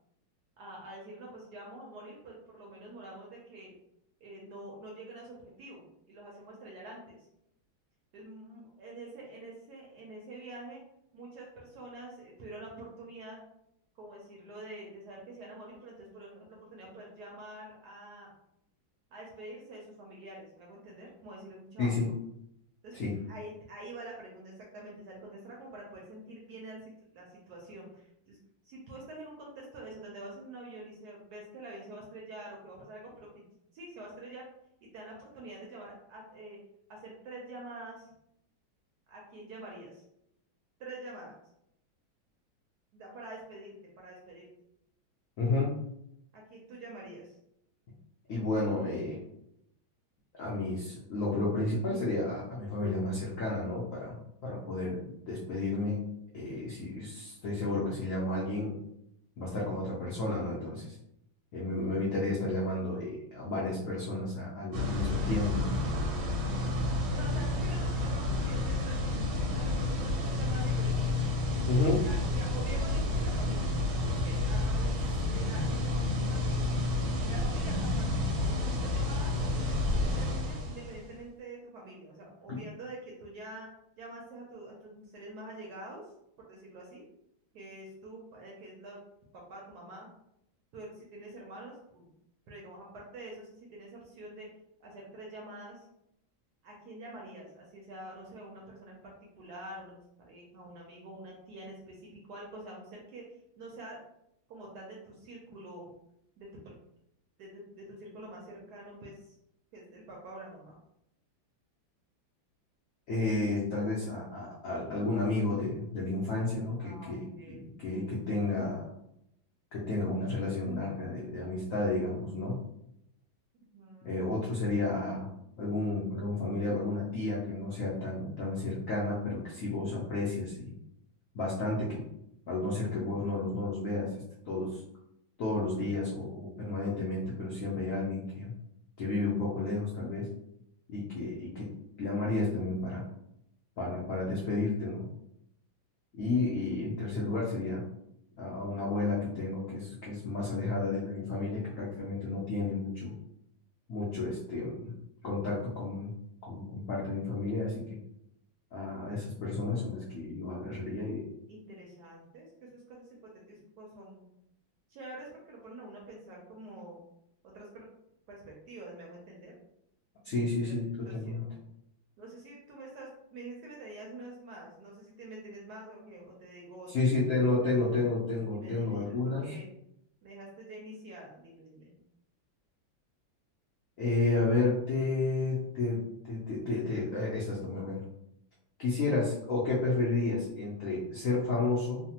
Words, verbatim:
a, a decir, no, pues ya vamos a morir, pues por lo menos moramos de que eh, no, no lleguen a su objetivo y los hacemos estrellar antes. Entonces, en ese, en ese, en ese viaje muchas personas eh, tuvieron la oportunidad, como decirlo, de, de saber que se iban a morir, pero entonces por la oportunidad de poder llamar a, a despedirse de sus familiares, ¿me hago entender? Como decirle, chao. Sí, sí, Entonces, sí. ahí, ahí va la pregunta exactamente, o sea, el contestar como para poder sentir bien la, la situación. Entonces, si tú estás en un contexto de eso, donde vas en un avión y se, ves que el avión se va a estrellar o que va a pasar algo, pero que sí, se va a estrellar, y te dan la oportunidad de llamar a, eh, hacer tres llamadas, ¿a quién llamarías? Tres llamadas. Da para despedirte, para despedirte. Uh-huh. ¿A quién tú llamarías? Y bueno, eh, a mis, lo, lo principal sería a, a mi familia más cercana, ¿no? Para, para poder despedirme. Eh, si estoy seguro que si llamo a alguien, va a estar con otra persona, ¿no? Entonces, eh, me, me evitaría estar llamando eh, a varias personas a- al mismo tiempo. Ujú. Independientemente de tu familia, o sea, obviando de que tú ya llamaste a, tu- a tus seres más allegados, por decirlo así, que es tu, eh, que es la, tu papá, tu mamá, tú, si tienes hermanos, tú, pero digamos, aparte de eso, si si tienes opción de hacer tres llamadas, ¿a quién llamarías? Así sea, no sé, una persona en particular, una pareja, un amigo, una tía en específico, algo, o sea, un ser que no sea como tal de tu círculo, de tu, per- de, de- de tu círculo más cercano, pues, que es el papá o la mamá. Eh, tal vez a, a- a algún amigo de, de la infancia, ¿no? Que, Ah, que, ok. que, que tenga, que tenga una relación larga de, de amistad, digamos, ¿no? Eh, Ujú. Otro sería algún, algún familiar, alguna tía que no sea tan, tan cercana, pero que sí vos aprecias y bastante, que al no ser que vos no los, no los veas este, todos, todos los días o, o permanentemente, pero siempre hay alguien que, que vive un poco lejos tal vez y que, y que llamarías también para, para, para despedirte, ¿no? Y, y en tercer lugar sería a una abuela que tengo que es, que es más alejada de mi familia, que prácticamente no tiene mucho mucho este, contacto con, con, con parte de mi familia, así que a esas personas son las que yo agarraría y Interesantes, que esos casos hipotéticos son chéveres porque lo ponen a uno a pensar como otras per- perspectivas, me hago entender. sí, sí, Pero sí, yo sí, totalmente. no sé si tú me estás, me dijiste que me tenías unas más, no sé si te, me tienes más o que, o te digo Sí, otras. sí, tengo, tengo, tengo, tengo, Dime, dime, tengo dime, algunas. porque me dejaste ya iniciada, dime, dime. Eh, a ver, te, te, te, te, te- te- eh, esta está muy buena. ¿Quisieras o qué preferirías entre ser famoso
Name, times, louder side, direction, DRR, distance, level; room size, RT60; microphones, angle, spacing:
voice 1, 0.6-3.7 4.2-7.3 8.1-10.8 11.1-13.4 14.0-18.3 19.1-22.0 22.8-23.0 23.3-28.4 28.6-34.4 34.8-36.6 36.9-38.1 39.1-40.0 40.8-41.3 42.9-44.5 46.3-47.4 54.5-54.6 67.1-71.2 72.0-76.6 77.2-79.3 79.7-83.7 84.0-87.0 87.5-89.0 89.3-90.1 90.7-92.1 92.5-94.5 94.8-95.9 96.6-103.2 103.6-104.0 104.5-105.9 106.4-106.8 107.4-109.4 109.7-110.7 116.8-118.0 123.5-124.2 161.5-164.2 164.9-167.0 167.4-167.9 168.3-169.5 170.4-170.8 171.0-171.5 172.2-177.1 178.5-179.2 179.4-179.8 180.2-181.9, right 2 dB, 70° right, -2 dB, 0.9 m, -47 dB
voice 2, 21.8-22.1 22.9-23.1 45.4-45.7 48.3-49.2 50.4-56.0 56.3-58.7 59.4-61.0 61.5-65.8 71.7-72.1 113.1-118.8 119.7-122.6 124.0-125.3 125.6-130.7 131.3-132.0 132.5-134.1 134.5-134.8 135.4-138.5 139.0-140.3 140.9-141.7 142.0-143.0 143.8-145.1 146.1-147.8 148.4-153.1 153.9-154.9 155.2-156.1 156.5-157.8 158.7-161.3 170.2-171.4 176.9-179.5 184.0-188.0 188.8-192.0, left 3 dB, 90° left, -5 dB, 0.7 m, -31 dB
sound 1, 64.7-81.1, left 2 dB, 90° right, 1.5 m, -30 dB
3.2 x 2.0 x 2.8 m, 0.78 s
omnidirectional pair, 2.2 m